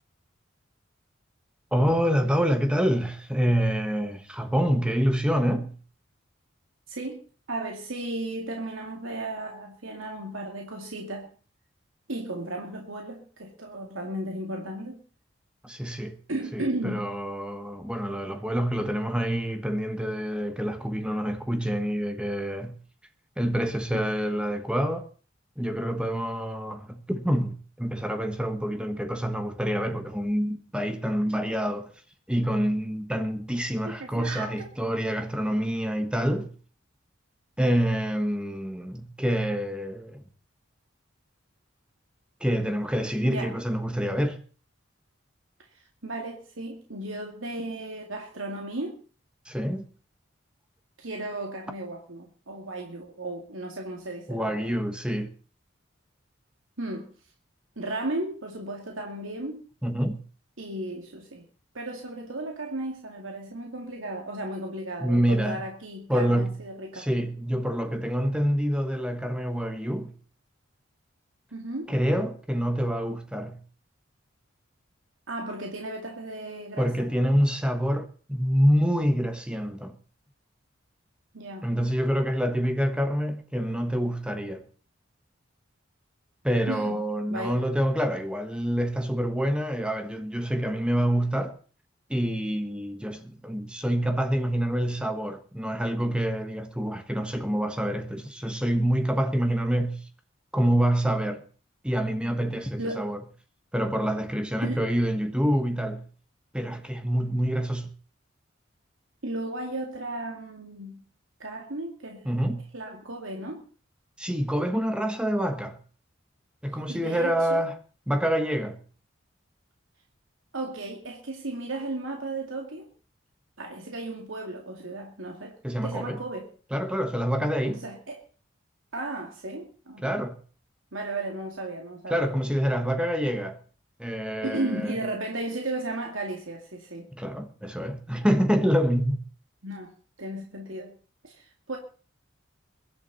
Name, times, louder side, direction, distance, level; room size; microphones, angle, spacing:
voice 1, 1.7-5.8 15.6-16.2 16.5-22.8 23.4-25.1 25.6-31.9 32.3-36.5 37.6-40.2 42.4-44.4 49.4-49.9 54.3-55.3 59.8-60.2 65.0-65.6 66.1-66.6 66.9-70.1 71.9-73.6 76.8-80.0 81.6-84.7 86.4-91.6 92.1-100.1 100.5-101.4 101.8-103.2 103.7-106.1 106.5-107.9 112.2-112.7 114.2-115.8 116.6-117.7 118.1-118.8 125.6-126.2 126.7-127.8 130.0-130.4 132.1-133.6 134.0-135.0 137.2-139.2, equal, 5° right, 1.2 m, -27 dB
voice 2, 6.9-7.2 7.5-11.3 12.1-15.0 16.3-17.1 33.8-34.7 43.2-43.5 45.7-49.0 51.0-54.7 56.8-57.1 57.8-59.7 60.6-61.4 61.7-67.1 71.5-71.9 75.3-77.1 81.3-81.7 86.7-87.0 87.3-87.6 102.8-103.1 104.6-104.8 109.2-111.0 111.4-112.3 112.7-113.6 116.9-117.7 120.5-122.9 123.6-126.5 127.6-128.2 128.9-130.1 130.9-132.3 134.4-137.1 139.6-140.9 141.2-141.8, right 2 dB, 85° right, 2.4 m, -35 dB
22.5 x 11.0 x 4.2 m
head